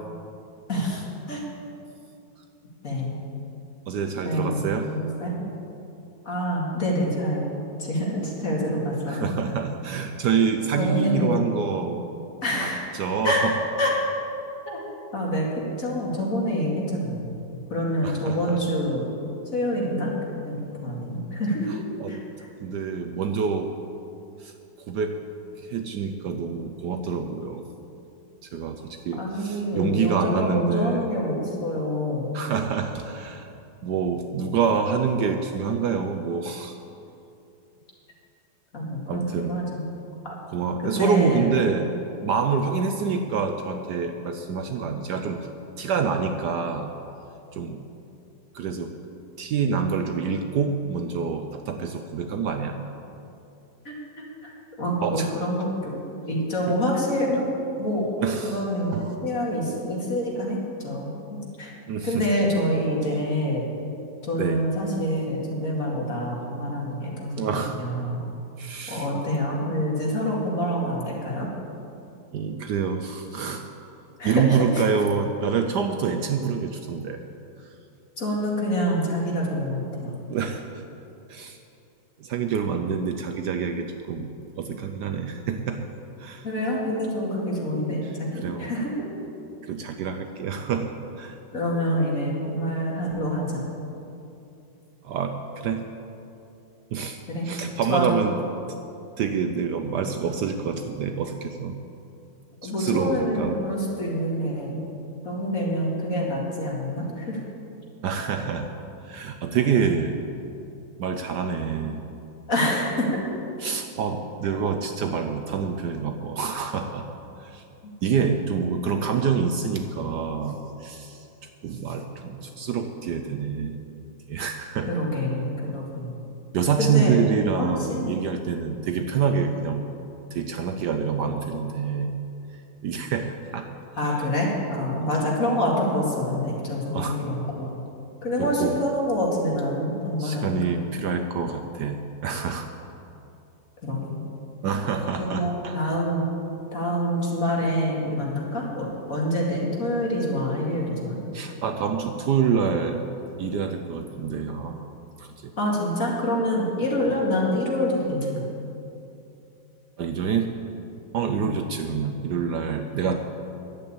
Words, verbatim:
네. 어제 잘 들어갔어요? 네. 아, 네네, 잘, 지금 잘 들어봤어요. 저희 사귀기로 한 어, 거 맞죠? 아, 네, 그쵸. 저번에 얘기했잖아요. 그러면 저번 주 수요일인가? 그때부터 아니에요? 어, 근데 먼저 고백해 주니까 너무 고맙더라고요. 제가 솔직히 아니, 용기가 안 여자가 먼저 하는 게 났는데, 어딨어요. 뭐, 누가 하는 게 중요한가요? 뭐, 아, 뭐, 그렇기도 아무튼, 하죠. 아, 고마, 서로 뭐 근데 근데, 마음을 확인했으니까 저한테 말씀하신 거 아니에요? 제가 좀 티가 나니까 좀, 그래서 티 난 걸 좀 읽고 먼저 답답해서 고백한 거 아니야? 아, 어, 뭐 그런 것도 있죠. 뭐 확실, 뭐, 그거는 확실함이 있, 있으니까 했죠. 근데 저희 이제, 네. 저는 사실 존댓말보다 반말하는 게 더 좋거든요. 어, 어때요? 우리 이제 서로 반말하면 안 될까요? 음, 그래요. 이름 부를까요? 나는 처음부터 애칭 부르는 게 좋던데. 저는 그냥 자기가 좋은 것 같아요. 사귄 지 얼마 안 됐는데 자기자기하게 조금 어색하긴 하네. 그래요? 근데 좀 그게 좋은데, 자기. 그래요. 그 자기랑 할게요. 그러면 이제 반말하기로 하자. 아, 그래? 그래, 좋아. 반말하면 되게 내가 말 수가 없어질 것 같은데, 어색해서. 뭐 처음에는 쑥스러우니까. 그럴 수도 있는데, 너무 되면 그게 낫지 않나? 아, 되게 말 잘하네. 아, 내가 진짜 말 못하는 편인가 봐. 이게 좀 그런 감정이 있으니까 조금 말 좀 쑥스럽게 되네. 이게 그러게, 그러게. 근데, 여사친들이랑 확실히, 얘기할 때는 되게 편하게 그냥 되게 장난기가 내가 많은 편인데, 이게, 아, 그래? 아, 맞아. 그런 거 같았었어. 네, 저 사람이 많고. 근데 훨씬 조금 편한 거 같은데, 나는. 반말하니까. 시간이 필요할 것 같아. 그럼. 그럼 뭐, 다음, 다음 주말에 우리 만날까? 어, 언제든? 토요일이 좋아, 일요일이 좋아. 아, 다음 주 토요일 날 일해야 될 것 같은데, 아, 어떡하지? 아, 진짜? 그러면 일요일은? 나는 일요일도 괜찮아. 아, 일요일? 어, 일요일 좋지, 그러면. 일요일 날 내가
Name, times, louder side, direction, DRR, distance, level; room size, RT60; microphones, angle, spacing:
voice 1, 0.7-1.4 2.8-3.1 4.2-5.4 6.2-7.4 7.8-9.3 10.8-11.4 12.4-12.9 13.2-13.4 13.8-13.9 14.7-14.8 15.1-17.3 17.5-19.0 19.5-20.1 20.4-21.8 22.1-22.2 29.1-32.4 38.7-39.9 40.2-40.3 40.8-41.5 53.8-54.5 54.8-57.4 57.8-58.1 58.4-61.7 62.0-63.6 64.2-67.3 67.6-68.3 68.9-71.5 74.2-74.8 78.2-80.1 86.4-88.9 91.5-93.7 97.3-97.5 97.9-98.1 102.6-104.8 105.2-107.4 112.5-113.2 118.2-118.3 124.9-126.1 126.8-127.1 127.5-128.2 134.0-137.8 138.2-140.8 143.8-144.2 145.3-146.3 146.7-151.2 155.6-158.5 161.4-161.6, equal, 45° left, -3 dB, 2.6 m, -26 dB
voice 2, 3.9-4.9 9.1-12.0 12.6-13.5 18.0-18.6 22.0-22.2 22.6-23.8 24.4-25.2 25.6-27.6 28.4-31.1 32.3-33.5 33.8-36.8 39.1-39.6 40.5-41.9 42.2-45.5 45.8-46.9 47.5-47.8 48.5-48.9 49.4-52.8 55.0-55.3 56.7-56.8 58.2-58.6 58.9-59.1 61.9-62.3 64.4-64.6 67.4-67.8 68.6-69.1 72.3-73.6 74.2-77.2 77.6-77.7 80.3-80.6 81.3-81.6 82.2-85.9 86.2-86.5 88.0-88.2 88.4-88.7 89.6-91.4 95.0-95.8 96.9-98.4 98.7-98.8 99.2-101.8 102.6-103.6 108.0-108.7 109.0-110.2 111.0-112.0 113.6-117.0 117.4-117.6 118.0-121.3 121.6-123.9 124.3-124.9 126.5-129.8 130.3-132.2 132.8-133.7 134.0-134.3 136.9-137.2 138.4-138.8 140.2-142.7 144.6-145.9 151.3-153.0 153.4-155.5 160.0-160.6 161.1-163.2, right 6 dB, 70° right, 6 dB, 1.1 m, -27 dB
11.0 x 8.4 x 8.7 m, 2.7 s
omnidirectional pair, 2.1 m